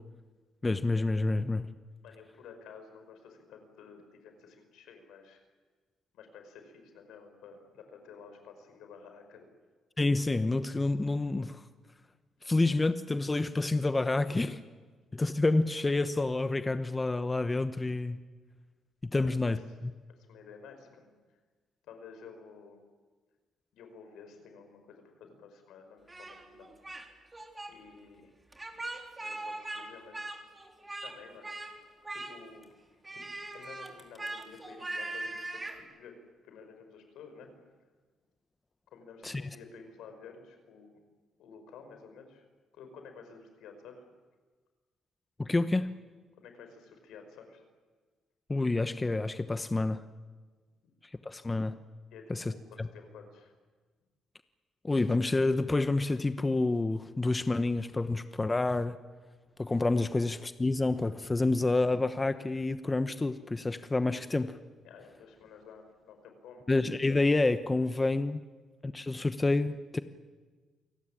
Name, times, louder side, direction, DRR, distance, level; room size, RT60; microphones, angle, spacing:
voice 1, 0.6-1.7 10.0-11.6 12.4-14.6 15.1-18.2 19.0-19.6 39.2-39.4 45.4-45.9 48.5-50.0 51.2-51.7 52.3-52.5 52.8-52.9 54.8-59.0 59.6-64.6 66.7-68.4 68.8-70.0, left 2 dB, 20° left, 10 dB, 1.0 m, -28 dB
voice 2, 2.0-5.4 6.1-9.5 14.3-14.5 19.1-19.6 20.1-21.4 21.8-22.8 23.7-26.8 27.7-28.3 29.2-30.3 31.0-31.5 32.1-37.5 38.9-41.0 41.4-42.5 42.7-44.0 46.4-47.6 52.1-53.5 64.8-66.7, left 5 dB, 85° left, 7 dB, 5.1 m, -52 dB
Speech, 26.1-27.1 27.3-27.7 28.5-29.8 30.1-31.1 31.4-31.7 32.0-32.6 33.0-35.8, right 2 dB, 20° right, 3.8 m, -40 dB
27.5 x 18.0 x 9.9 m, 1.4 s
cardioid pair, 90°, 0 cm